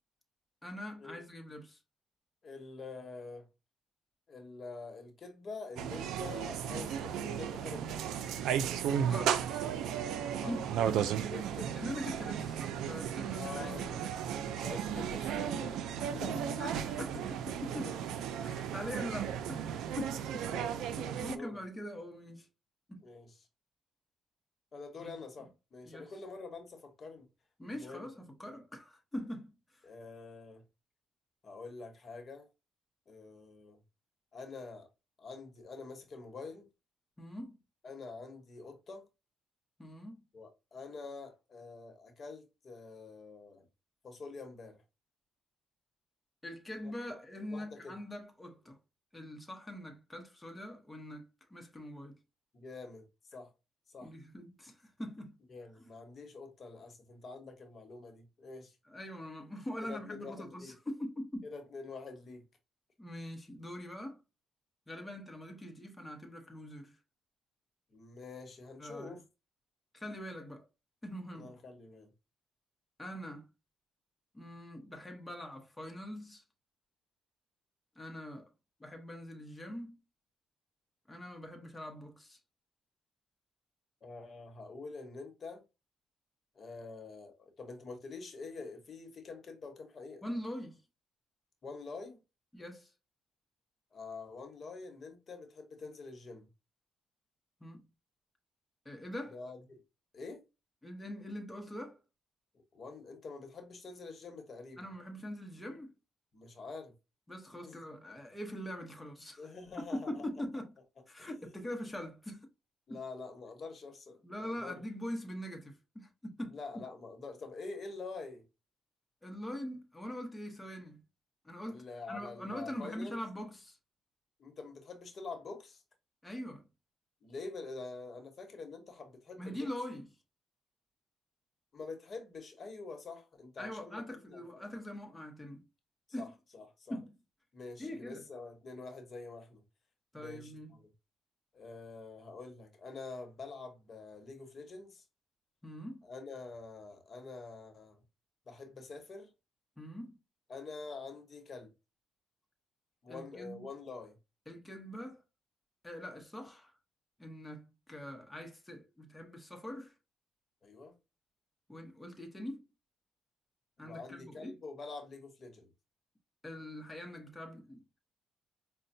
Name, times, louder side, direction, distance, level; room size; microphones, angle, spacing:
voice 1, 0.6-1.8 9.0-9.6 10.5-10.6 11.7-12.6 12.9-14.1 16.6-17.9 18.4-19.6 20.0-20.5 21.2-22.5 22.9-23.0 25.0-25.1 25.9-26.1 27.6-29.8 37.2-37.6 39.8-40.2 46.4-48.8 49.1-52.2 54.0-55.4 55.8-55.9 58.9-61.5 63.0-64.2 64.9-67.0 68.8-69.2 69.9-70.7 71.0-71.5 73.0-73.5 74.3-76.4 78.0-78.5 78.8-80.0 81.1-82.4 90.2-90.8 92.5-92.9 97.6-97.8 98.8-99.4 100.8-102.0 104.8-105.9 107.3-109.5 109.9-110.7 111.1-112.5 114.2-116.6 119.2-121.0 121.4-123.8 126.2-126.7 129.4-130.1 133.6-135.6 136.1-136.3 136.9-137.1 137.8-138.3 140.1-140.8 145.6-146.0 149.8-150.2 153.1-153.7 154.5-155.2 155.8-156.7 157.2-159.9 161.7-162.6 163.8-164.6 166.4-168.0, left 1 dB, 10° left, 0.9 m, -43 dB
voice 2, 2.4-3.5 4.3-8.0 10.4-10.6 11.0-11.9 13.4-14.0 14.5-16.6 17.8-18.0 18.3-18.6 20.5-21.6 23.0-23.4 24.7-27.3 27.7-28.1 29.8-30.6 31.4-32.5 33.1-33.8 34.3-34.9 35.2-36.7 37.8-39.0 40.3-43.6 44.0-44.8 46.8-46.9 47.5-48.0 52.5-53.5 53.9-54.1 55.5-58.8 59.8-60.8 61.4-62.4 67.9-69.2 71.3-72.1 84.0-85.6 86.5-90.2 91.6-92.2 93.9-96.5 99.3-99.8 100.1-100.4 102.7-104.8 106.3-106.9 107.6-107.8 109.4-110.3 111.2-111.7 112.9-114.8 116.5-118.4 121.7-123.2 124.4-125.8 127.2-129.7 131.7-134.4 136.2-136.3 136.5-137.0 137.5-139.6 140.1-140.9 141.5-145.0 146.0-148.0 148.5-149.3 150.5-151.7 153.0-154.2 160.6-160.9 163.8-165.7, left 4 dB, 45° left, 1.0 m, -46 dB
sound 1, 5.8-21.4, right 9 dB, 85° right, 0.4 m, -35 dB
5.2 x 2.1 x 2.6 m
cardioid pair, 90°, 0 cm